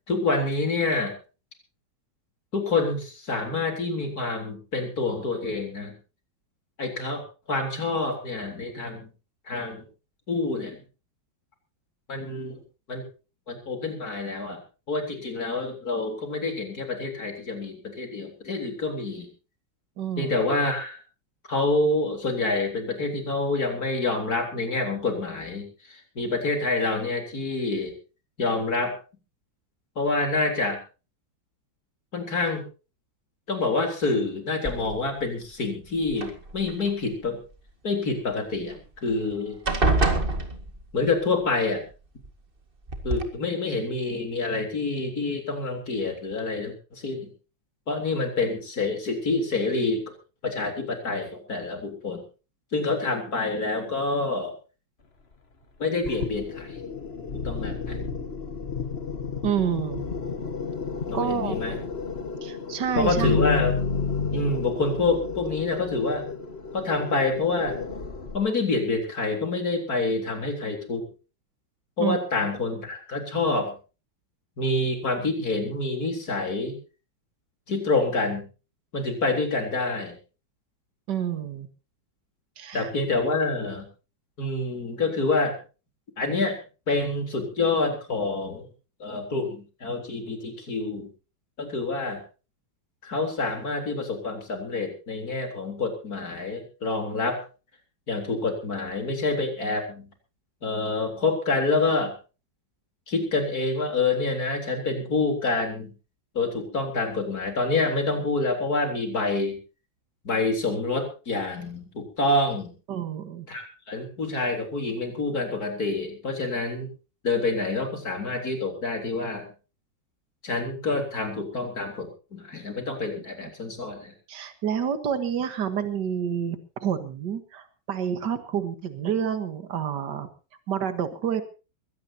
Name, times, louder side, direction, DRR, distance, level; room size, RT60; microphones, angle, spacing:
voice 1, 0.1-1.1 2.5-5.9 6.8-7.2 7.5-9.1 9.5-9.8 10.3-10.8 12.1-12.6 12.9-13.1 13.5-14.6 14.9-19.3 20.2-21.0 21.5-27.9 28.4-28.9 30.0-30.8 32.1-32.6 33.5-37.4 37.8-39.6 40.9-41.8 43.0-47.3 47.9-50.1 50.4-52.2 52.7-54.5 55.8-56.8 57.3-58.0 61.1-61.8 63.0-63.7 64.3-66.2 66.7-67.8 68.3-71.0 72.0-73.7 74.6-76.8 77.7-78.5 78.9-80.2 82.7-83.9 84.4-85.6 86.2-86.6 86.9-88.6 89.0-91.1 91.6-92.2 93.0-97.4 98.1-100.0 100.6-102.1 103.1-105.9 106.3-109.6 110.2-112.7 113.5-116.9 117.2-119.5 120.4-124.1, left 3 dB, 50° left, 4 dB, 4.3 m, -27 dB
voice 2, 20.0-20.4 59.4-60.1 61.1-61.8 62.4-63.4 72.0-72.2 81.1-81.7 82.6-82.9 112.9-113.5 123.4-123.5 124.3-130.3 130.7-131.4, right 8 dB, 60° right, 9 dB, 2.2 m, -29 dB
sound 1, 34.6-35.2 36.1-36.9 38.7-38.8 39.1-39.3 39.6-41.1 42.2-42.3 42.9-43.2, right 2 dB, 30° right, 2.1 m, -26 dB
sound 2, 56.0-68.4, left 5 dB, 35° left, 1.7 m, -31 dB
22.0 x 17.0 x 2.9 m, 0.33 s
omnidirectional pair, 2.1 m